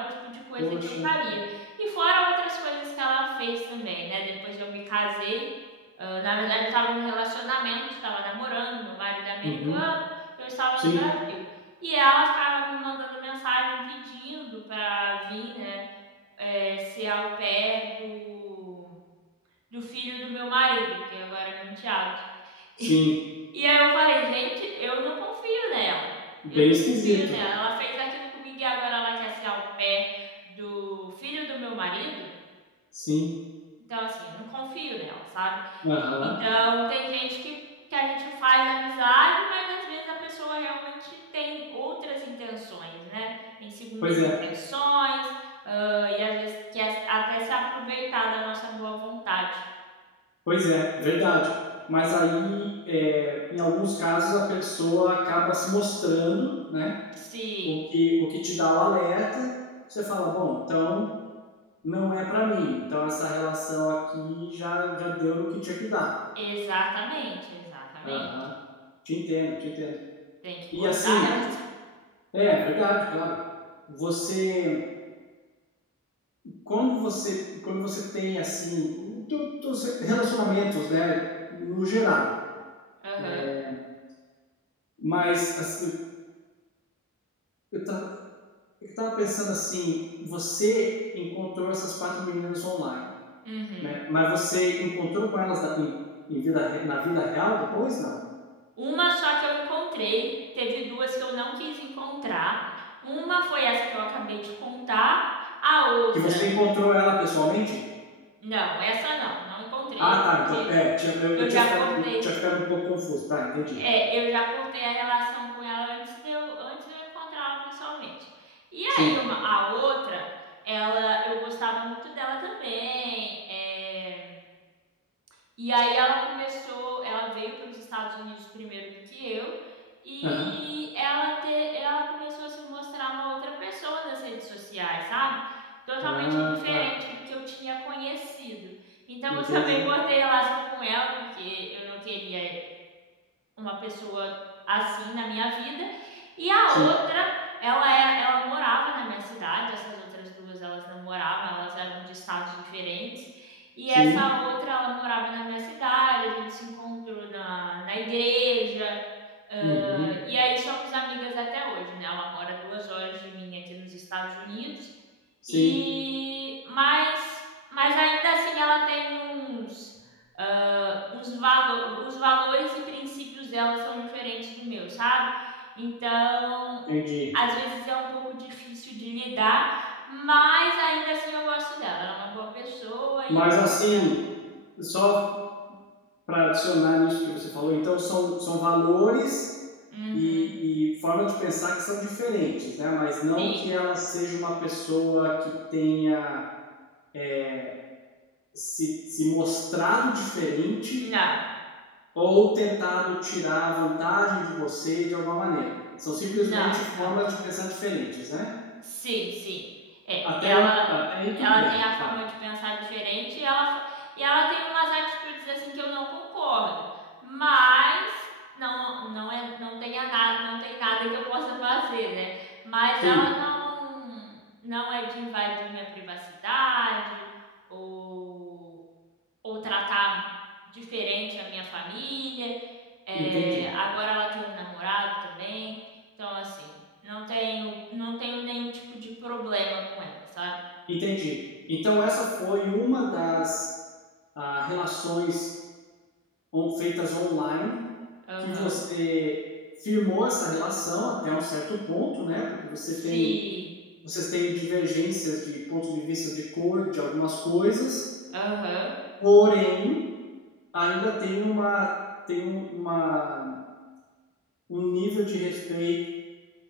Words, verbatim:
o tipo de coisa que eu Poxa. faria. E fora outras coisas que ela fez também, né, depois eu me casei, hã, na verdade eu estava num relacionamento, estava namorando, meu marido é Uhum. americano, eu estava no Sim. Brasil. E ela ficava me mandando mensagem pedindo pra vir, né, eh, ser au pair do do filho do meu marido, que agora é meu enteado. Sim. E aí eu falei: "Gente, eu não confio nela, eu Bem não confio esquisito. nela, ela fez aquilo comigo e agora ela quer ser au pair do filho do meu marido?". Sim. Então assim, eu não confio nela, sabe. Aham. Então tem gente que que a gente faz amizade, mas às vezes a pessoa realmente tem outras intenções, né, tem Pois segundas é. intenções, hã, e às vezes quer até se aproveitar da nossa boa vontade. Pois é, verdade. Mas aí, eh, em alguns casos a pessoa acaba se mostrando, né, o Sim. que o que te dá o alerta, você fala: "Bom, então não é pra mim, então essa relação aqui já já deu no que tinha que dar". Exatamente, exatamente. Aham. Te entendo, te entendo. Tem que E cortar assim essa. é, verdade, claro. Você quando você quando você tem, assim, do dos relacionamentos, né, no geral, Aham. eh, mas assim eu estava eu estava pensando assim, você encontrou essas quatro meninas online, Uhum. né, mas você encontrou com elas na em em vida re na vida real depois, não? Uma só que eu encontrei, teve duas que eu não quis encontrar. Uma foi essa que eu acabei de contar, a Que você outra encontrou ela pessoalmente? Não, essa não, não encontrei, Ah tá, então porque é, tinha eu eu eu tinha já ficado tinha cortei ficado um pouco confuso. Tá, entendi. É, eu já cortei a relação com ela antes de eu antes de eu encontrá-la pessoalmente. E aí Sim. uma a outra, ela eu gostava muito dela também, eh, e aí ela começou ela veio para os Estados Unidos primeiro do que eu, Aham. e ela te ela começou a se mostrar uma outra pessoa nas redes sociais, sabe, totalmente Ah, tá. diferente do que eu tinha conhecido. Então eu também Entendi. cortei relação com ela, porque eu não queria uma pessoa assim na minha vida. E a Sim. outra, ela é ela morava na minha cidade, essas outras duas elas não moravam, elas eram de estados diferentes, e essa Sim. outra ela morava na minha cidade, a gente se encontrou na na igreja, hã, Uhum. e aí somos amigas até hoje, né, ela mora duas horas de mim aqui nos Estados Unidos, Sim. e mas mas ainda assim ela tem uns, hã, uns valo os valores e princípios dela são diferentes do meu, sabe. Então, Entendi. às vezes é um pouco difícil de lidar, mas ainda assim eu gosto dela, ela é uma boa pessoa e eu Mas gosto dela. assim, só pra adicionar nisso que você falou, então são são valores Uhum. e e forma de pensar que são diferentes, né, mas não que Sim. ela seja uma pessoa que tenha, eh, se se mostrado diferente Não. ou tentado tirar vantagem de você de alguma maneira. São simplesmente Não, não. formas de pensar diferentes, né? Sim, sim. É, Até aí ela até aí tudo ela tem bem, a forma tá. de pensar diferente e ela e ela tem umas atitudes, assim, que eu não concordo, mas não não é não tenha nada não tem nada que eu possa fazer, né. Mas ela Sim. não não é de invadir minha privacidade ou ou tratar diferente a minha família, eh, Entendi. agora ela tem um namorado também, então assim, não tenho não tenho nenhum tipo de problema com ela, sabe. Entendi. Então essa foi uma das, ah, relações on feitas online, que Aham. você firmou essa relação até um certo ponto, né, porque você tem Sim. vocês têm divergências de ponto de vista de cor de algumas coisas, Aham. porém, ainda tem uma tem uma um nível de respeito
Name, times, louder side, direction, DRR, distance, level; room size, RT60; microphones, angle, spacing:
voice 1, 0.0-5.4 6.0-10.0 10.4-11.4 11.8-15.8 16.4-19.0 19.7-22.1 22.5-22.9 23.5-26.2 26.5-26.7 27.0-30.3 30.6-32.3 33.9-35.9 36.2-37.5 37.9-43.3 43.6-45.2 45.6-49.6 57.3-57.8 66.4-68.3 70.4-71.4 83.0-83.5 93.4-94.0 98.8-106.4 108.4-110.2 110.5-110.7 111.4-112.2 113.8-118.1 118.4-120.3 120.6-124.3 125.6-129.5 130.0-135.4 135.9-138.7 139.1-142.5 143.6-144.3 144.7-147.3 147.6-159.0 159.5-164.7 165.5-167.4 167.7-169.9 170.4-176.8 177.3-183.5 183.9-184.0 189.9-190.5 193.3-193.6 201.0-201.4 206.3-207.1 208.9-209.6 210.1-210.9 211.4-216.8 217.2-218.1 218.6-226.2 226.4-227.2 227.7-228.8 229.4-230.3 230.7-232.5 233.1-235.8 236.2-236.7 237.0-240.5 248.3-248.8 252.9-253.7 258.3-258.9, right 2 dB, 90° right, 0 dB, 0.6 m, -28 dB
voice 2, 0.6-1.1 9.4-9.8 10.8-11.0 22.8-23.1 26.4-27.4 32.9-33.3 35.8-36.4 44.0-44.3 50.5-51.5 51.9-56.9 57.6-59.5 59.9-61.1 61.8-66.1 68.0-68.5 69.1-70.0 70.7-71.3 72.3-73.3 73.9-74.8 76.7-77.4 77.6-81.2 81.5-82.3 83.2-83.8 85.0-85.9 87.7-88.2 89.0-90.9 91.1-93.1 93.8-95.9 96.3-98.2 106.1-107.8 110.0-111.9 112.2-113.8 119.0-119.1 130.2-130.5 136.0-136.9 139.3-139.8 146.7-146.9 154.0-154.2 159.6-160.1 165.4-165.8 176.9-177.3 183.3-184.1 184.8-185.4 186.3-189.5 190.1-196.4 197.1-197.7 198.5-201.0 202.2-205.7 206.0-208.5 210.2-211.7 212.0-212.1 223.0-223.2 233.1-233.7 240.9-241.4 241.7-243.7 244.4-245.5 246.5-247.8 248.4-249.3 249.8-253.3 254.0-258.0 259.2-260.0 260.7-261.9 262.3-263.6 264.7-266.1, left 2 dB, 75° left, -6 dB, 0.5 m, -26 dB
3.6 x 3.4 x 2.2 m, 1.4 s
head